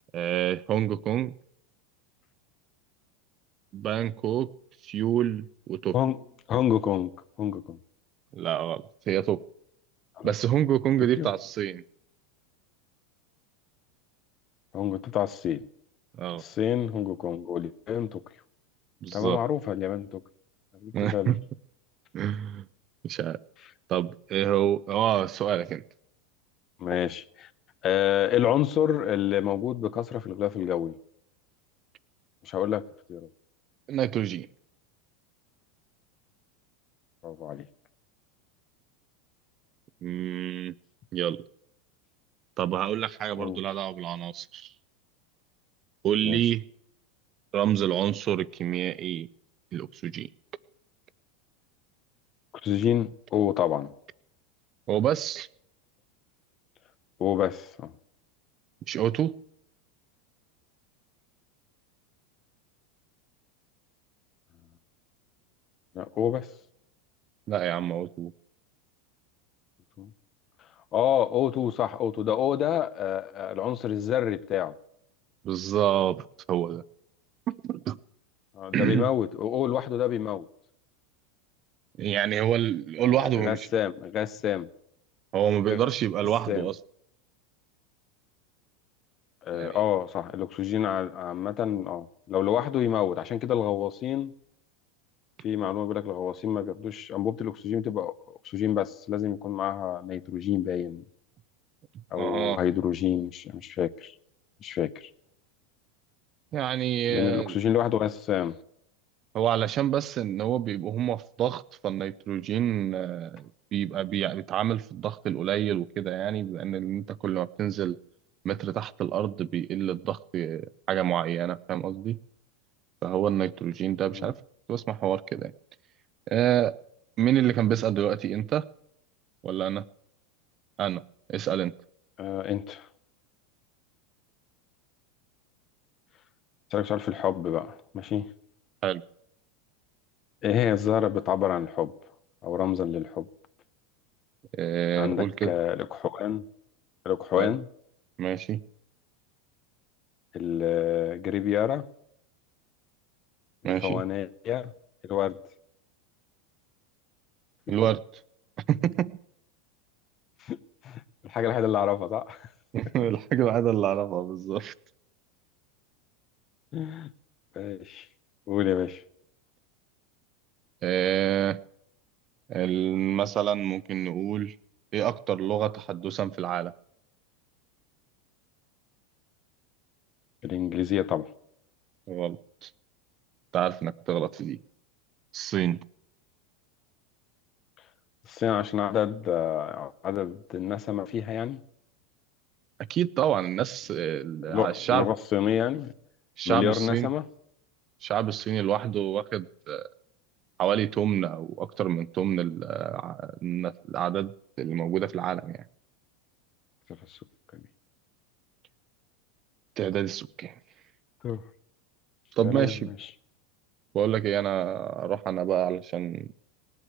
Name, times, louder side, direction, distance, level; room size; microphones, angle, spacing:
voice 1, 0.1-1.3 3.7-4.5 4.8-6.0 8.3-9.4 10.2-11.8 16.2-16.4 19.0-19.4 20.9-21.4 22.1-22.7 23.0-23.4 23.9-25.8 33.9-34.5 40.0-40.7 41.1-41.4 42.6-44.7 46.0-46.6 47.5-49.3 49.7-50.3 54.9-55.5 58.9-59.3 67.5-68.3 75.4-76.8 77.5-78.0 78.7-79.1 82.0-83.7 85.3-86.8 89.5-89.8 102.2-102.6 106.5-107.6 109.3-118.0 118.4-122.2 123.0-124.3 124.7-125.5 126.3-126.7 127.2-128.6 129.4-129.9 130.8-131.0 131.3-131.7 138.8-139.0 144.6-145.5 147.4-147.5 148.2-148.6 153.6-154.0 157.7-158.0 158.7-159.1 162.7-164.7 170.8-171.6 172.5-174.5 174.9-176.7 182.1-182.7 183.5-184.6 185.3-185.8 192.9-195.1 196.4-197.1 198.0-199.9 200.6-205.6 209.8-210.5 212.4-212.9 213.9-216.3, right 11 dB, 40° right, 0.6 m, -27 dB
voice 2, 6.5-7.1 7.4-7.8 10.2-10.3 11.2-11.3 14.7-15.6 16.3-18.2 19.1-20.2 20.8-21.3 26.8-27.5 27.8-31.0 32.4-32.8 33.1-33.3 37.2-37.7 43.4-43.6 46.2-46.4 52.6-53.9 57.2-57.9 65.9-66.5 70.0-70.1 70.9-74.7 78.6-80.5 83.0-84.7 85.7-85.8 86.5-86.7 89.4-94.3 95.4-98.1 98.4-101.0 102.1-104.1 104.6-105.1 107.1-108.6 124.1-124.3 132.2-132.9 136.7-138.3 140.4-141.9 142.4-143.3 145.0-146.4 147.0-147.6 150.3-151.9 153.8-154.7 155.0-155.4 160.4-160.6 160.8-162.5 166.7-167.1 167.6-168.1 168.5-169.0 180.4-181.3 188.3-191.6 194.5-195.9 196.5-197.2 207.1-207.2 207.5-207.6 211.2-211.4 212.4-212.9, left 10 dB, 40° left, 0.8 m, -28 dB
18.5 x 8.2 x 8.0 m
hypercardioid pair, 105°, 0 cm